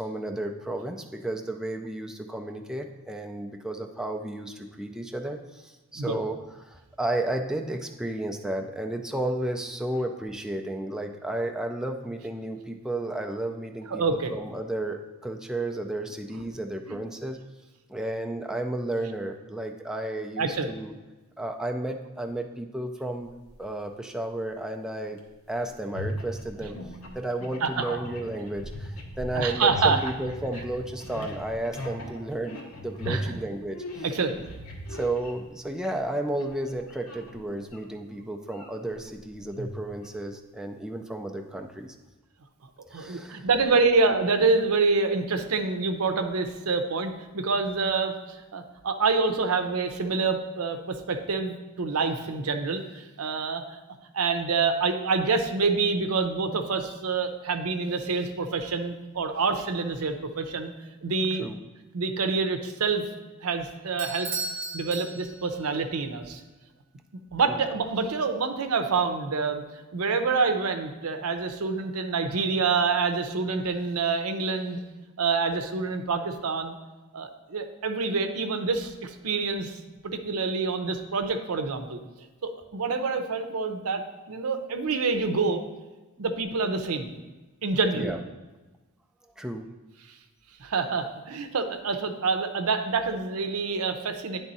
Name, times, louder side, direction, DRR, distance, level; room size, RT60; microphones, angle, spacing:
voice 1, 0.0-17.4 17.9-20.9 21.4-23.3 23.6-25.2 25.5-26.8 27.1-34.0 34.9-42.0 42.9-43.5 61.4-61.6 67.5-67.6 87.9-88.2 89.4-89.7, right 1 dB, 5° right, 3 dB, 0.4 m, -33 dB
voice 2, 13.9-14.3 16.3-16.4 16.9-17.0 20.4-20.7 27.6-27.9 29.3-30.0 33.1-33.4 34.0-34.3 42.9-48.1 48.5-53.6 54.1-60.7 61.0-61.4 61.9-63.1 63.4-64.3 64.7-66.4 67.3-74.8 75.2-76.8 77.1-79.8 80.0-82.0 82.4-84.0 84.3-85.6 86.2-87.1 87.6-88.1 90.6-94.4, right 4 dB, 90° right, 7 dB, 0.6 m, -27 dB
sound 1, 23.2-23.6 25.2-25.3 25.6-36.0 36.4-37.8 38.2-40.2, equal, 85° left, 1.2 m, -38 dB
Bell / Doorbell, 64.0-65.7, right 3 dB, 50° right, 0.9 m, -35 dB
9.7 x 3.5 x 4.1 m, 1.2 s
head